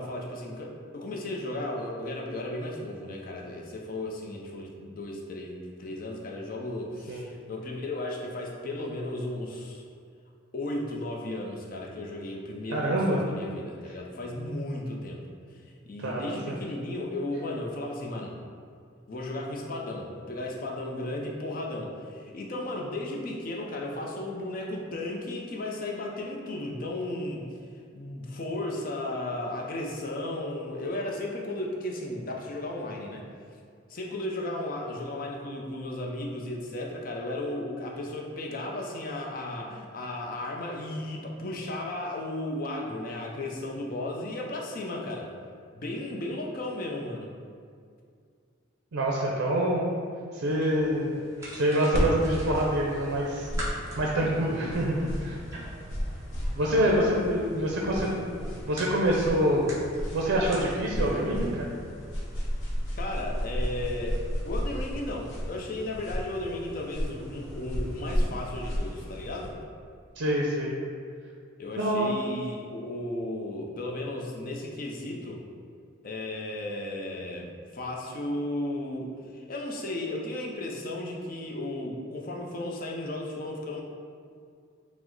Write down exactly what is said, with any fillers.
falar, tipo assim, eu comecei a jogar, eu era, eu era bem mais novo, né, cara? Você falou assim, a gente falou de dois, três, três anos, cara, eu jogo. Sim. Meu primeiro, eu acho que faz pelo menos uns oito, nove anos, cara, que eu joguei o primeiro jogo da minha vida, tá ligado? Faz muito tempo. E Caramba. desde pequenininho, eu, mano, eu falava assim, mano, vou jogar com espadão, vou pegar espadão grande e porradão. Então, mano, desde pequeno, cara, eu faço um boneco tanque que vai sair batendo em tudo. Então, força, agressão. Eu era sempre quando. Porque assim, dá pra você jogar online, né? Sempre quando eu jogava online, jogar online com, com meus amigos e etcétera, cara, eu era o, a pessoa que pegava assim a, a, a arma e puxava o agro, né? A agressão do boss e ia pra cima, cara. Bem, bem loucão mesmo, mano. Nossa, então. Você. Você gosta bastante de porradeiro, mas mais tranquilo. Você, você, você, você começou. Você achou difícil o Elden Ring, cara? Cara, é, o Elden Ring não. Eu achei, na verdade, o Elden Ring talvez o, o mais fácil de todos, tá ligado? Sim, sim. Eu achei, o, pelo menos nesse quesito, é, fácil. Eu não sei, eu tenho a impressão de que o, conforme foram saindo os jogos, foram ficando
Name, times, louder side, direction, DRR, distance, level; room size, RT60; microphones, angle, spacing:
voice 1, 0.0-9.8 10.5-15.2 15.5-18.3 19.1-27.5 27.9-33.2 33.9-45.3 45.7-47.3 63.0-69.6 71.6-75.4 76.0-83.8, left 1 dB, 45° left, 0 dB, 0.5 m, -35 dB
voice 2, 12.7-13.3 16.0-16.6 48.9-49.9 50.3-51.1 51.5-55.4 56.5-58.2 58.7-59.7 60.1-61.7 70.2-70.7 71.8-72.1, right 1 dB, 85° right, -2 dB, 0.5 m, -26 dB
Bar Slots Gambling Machine - Game, 50.4-61.5, equal, 15° right, 0.7 m, -43 dB
sound 1, 51.9-69.5, equal, 85° left, 1.0 m, -34 dB
4.8 x 2.0 x 3.8 m, 2.2 s
head